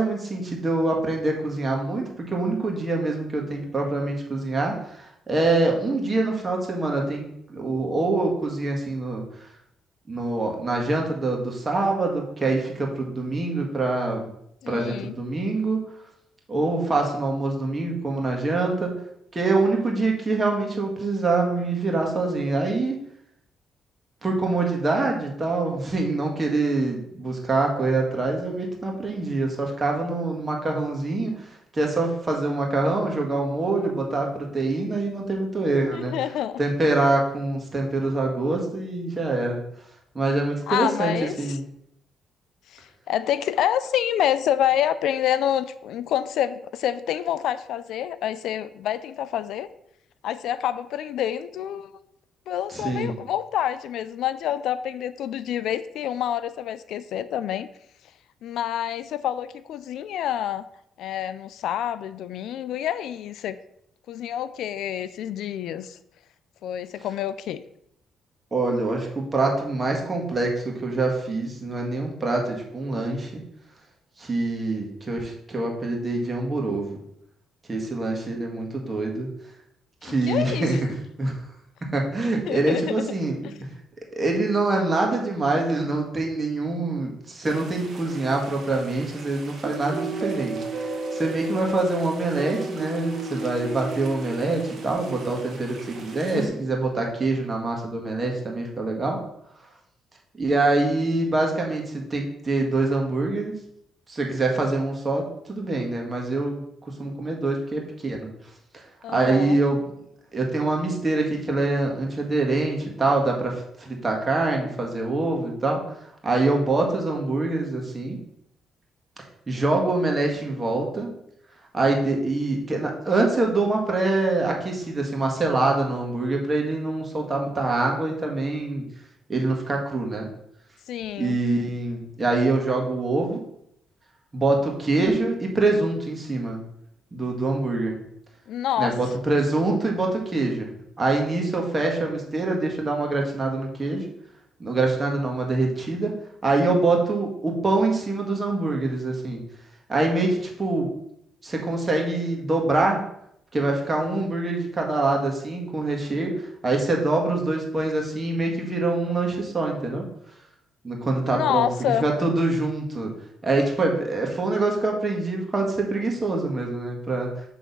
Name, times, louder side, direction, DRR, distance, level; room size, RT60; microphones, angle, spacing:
voice 1, 0.0-7.2 7.5-9.2 10.1-14.3 14.7-15.8 16.5-18.9 19.3-23.0 24.2-31.3 31.7-36.1 36.6-39.6 40.1-41.6 52.7-53.2 68.5-73.4 74.2-77.0 77.7-79.3 80.0-81.4 81.9-83.7 84.1-99.2 100.3-103.5 104.1-106.6 107.0-108.3 108.7-108.8 109.1-109.9 110.3-115.8 116.2-118.2 119.5-121.1 121.7-128.8 129.3-130.3 131.2-133.4 134.3-136.6 137.1-138.0 138.8-144.0 144.6-146.1 146.4-149.4 149.9-150.9 151.4-153.0 153.5-160.0 160.8-163.1 163.4-167.3, right 2 dB, 25° right, 0 dB, 1.6 m, -25 dB
voice 2, 14.6-15.1 35.9-36.6 40.7-41.6 42.7-49.7 50.2-51.9 52.5-57.7 58.4-60.6 61.0-63.6 64.1-66.0 66.6-67.6 80.1-80.7 82.5-83.0 83.4-83.5 109.0-109.6 130.9-131.4 138.5-138.9 161.2-162.1, left 10 dB, 80° left, 15 dB, 0.3 m, -27 dB
sound 1, 87.4-96.5, right 3 dB, 55° right, 1.4 m, -35 dB
6.3 x 3.4 x 5.4 m, 0.76 s
cardioid pair, 90°, 0 cm